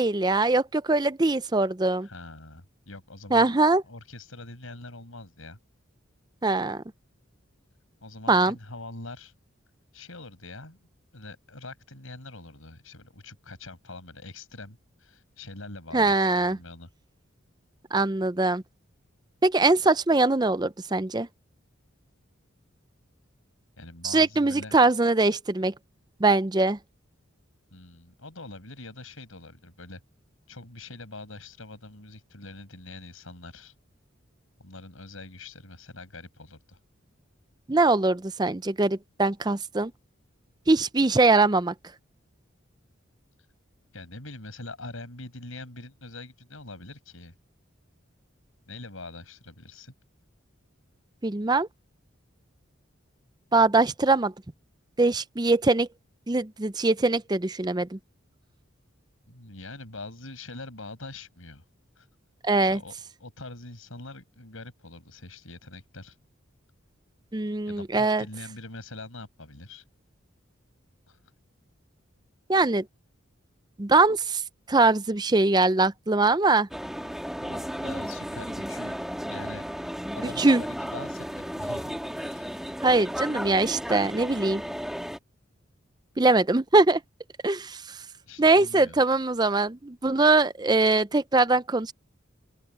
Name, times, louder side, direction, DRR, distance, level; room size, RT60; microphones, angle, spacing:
voice 1, 0.0-2.1 3.3-3.8 6.4-6.8 8.3-8.5 15.9-16.6 17.9-18.6 19.4-21.3 24.0-25.7 26.2-26.8 37.7-39.9 40.7-41.7 51.2-51.7 53.5-54.3 55.0-55.9 56.3-58.0 62.4-62.8 67.3-68.2 72.5-72.8 73.8-74.4 74.7-76.7 80.4-80.6 82.8-84.6 86.2-87.0 87.4-88.0 88.4-91.9, right 3 dB, 20° right, 0.5 m, -22 dB
voice 2, 2.0-3.5 3.9-5.6 8.0-9.3 9.9-10.8 11.1-16.9 23.8-24.7 27.7-30.0 30.5-33.7 34.6-36.8 43.9-47.3 48.7-49.9 59.3-61.6 62.0-62.1 62.6-62.9 63.2-66.2 67.7-69.8 71.1-71.2 77.4-79.0 79.3-79.6 80.1-82.7 88.3-89.0, left 2 dB, 85° left, 6.0 m, -43 dB
sound 1, 76.7-85.2, equal, ahead, 3.6 m, -34 dB
open air
head